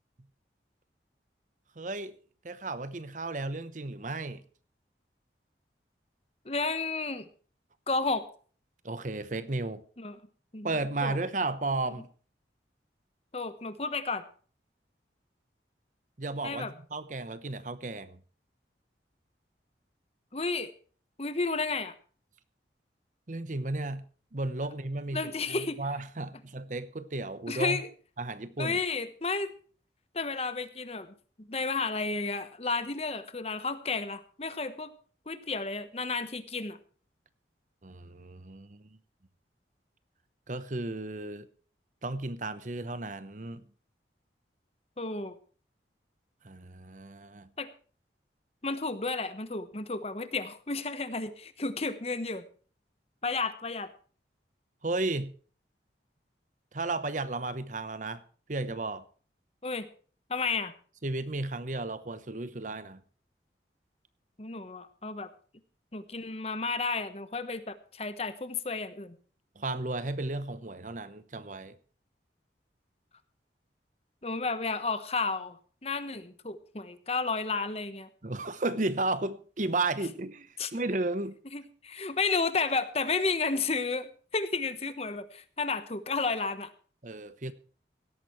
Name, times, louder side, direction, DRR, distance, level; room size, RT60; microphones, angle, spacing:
voice 1, 1.8-2.2 2.4-4.4 8.8-9.8 10.6-12.1 16.2-18.2 23.3-24.1 24.3-27.8 28.2-28.8 37.8-39.0 40.5-41.5 42.0-43.6 46.4-47.5 54.8-55.3 56.7-58.2 58.5-59.0 61.0-63.0 69.6-71.8 78.2-81.4 87.0-87.5, right 2 dB, 45° right, 14 dB, 1.0 m, -34 dB
voice 2, 6.4-7.2 7.9-8.2 10.0-10.1 10.5-10.7 11.0-11.2 13.3-14.2 16.4-16.7 20.3-20.7 21.2-21.9 25.1-25.8 27.5-27.9 28.6-29.5 30.1-34.9 35.3-36.8 45.0-45.4 47.6-47.7 48.6-52.4 53.2-53.9 59.6-59.9 60.3-60.7 64.4-65.3 65.9-69.2 74.2-78.1 80.6-80.7 81.5-86.7, left 4 dB, 35° left, 12 dB, 1.1 m, -32 dB
17.0 x 13.5 x 3.2 m, 0.41 s
head